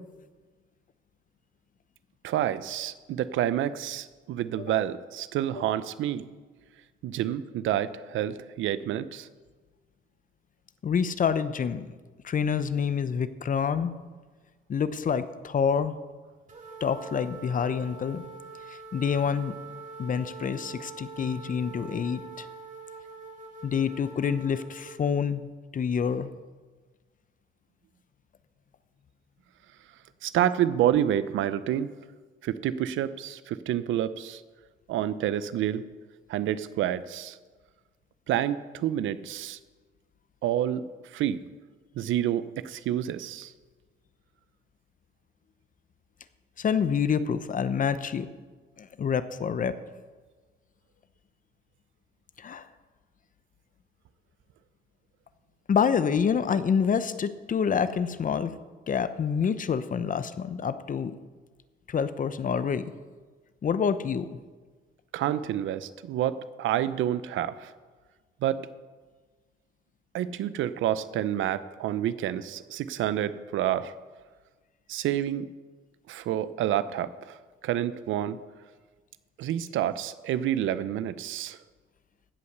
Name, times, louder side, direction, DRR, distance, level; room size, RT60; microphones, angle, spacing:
voice 1, 2.2-6.2 7.0-9.3 30.2-31.9 32.4-34.4 34.9-35.8 36.3-37.4 38.3-39.6 40.4-40.8 41.1-41.4 42.0-43.5 65.1-67.7 68.4-68.6 70.1-73.9 74.9-75.5 76.1-77.4 77.6-78.4 79.4-81.6, right 11 dB, 80° right, 15 dB, 0.6 m, -28 dB
voice 2, 10.8-11.9 12.2-13.9 14.7-15.9 16.8-18.2 18.7-19.6 20.0-22.5 23.6-25.5 25.7-26.3 46.6-48.3 48.8-49.7 52.4-52.7 55.7-58.5 58.9-61.2 61.9-62.8 63.6-64.4, left 7 dB, 40° left, 13 dB, 0.7 m, -27 dB
sound 1, 16.5-25.0, right 4 dB, 40° right, 2.1 m, -44 dB
16.0 x 5.5 x 6.7 m, 1.4 s
cardioid pair, 90°, 20 cm